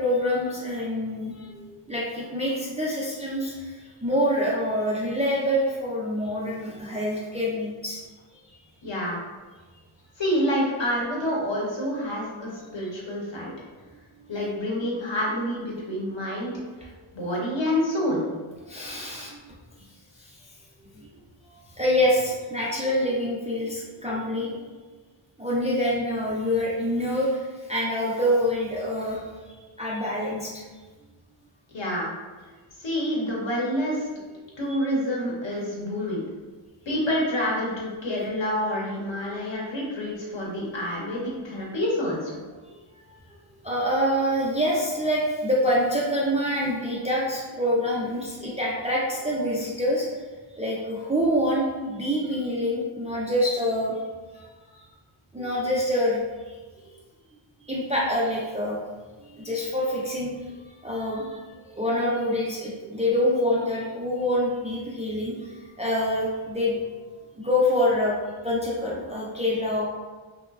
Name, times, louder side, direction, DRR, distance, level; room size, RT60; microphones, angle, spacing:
voice 1, 0.0-8.0 13.1-13.3 18.6-19.4 20.2-20.4 20.8-21.1 21.5-24.6 25.4-27.4 27.7-29.2 29.8-30.6 41.0-41.1 43.0-43.1 43.5-50.1 50.6-54.0 54.3-54.8 55.3-56.2 57.6-58.8 59.3-66.8 67.4-68.2 68.4-69.8, equal, 15° right, -5 dB, 0.3 m, -26 dB
voice 2, 8.8-9.2 10.2-13.5 14.3-16.5 17.1-18.3 31.7-32.1 32.8-34.1 34.6-36.2 36.9-42.4, equal, 60° left, -4 dB, 0.9 m, -27 dB
3.0 x 2.1 x 2.3 m, 1.3 s
wide cardioid pair, 85°, 49 cm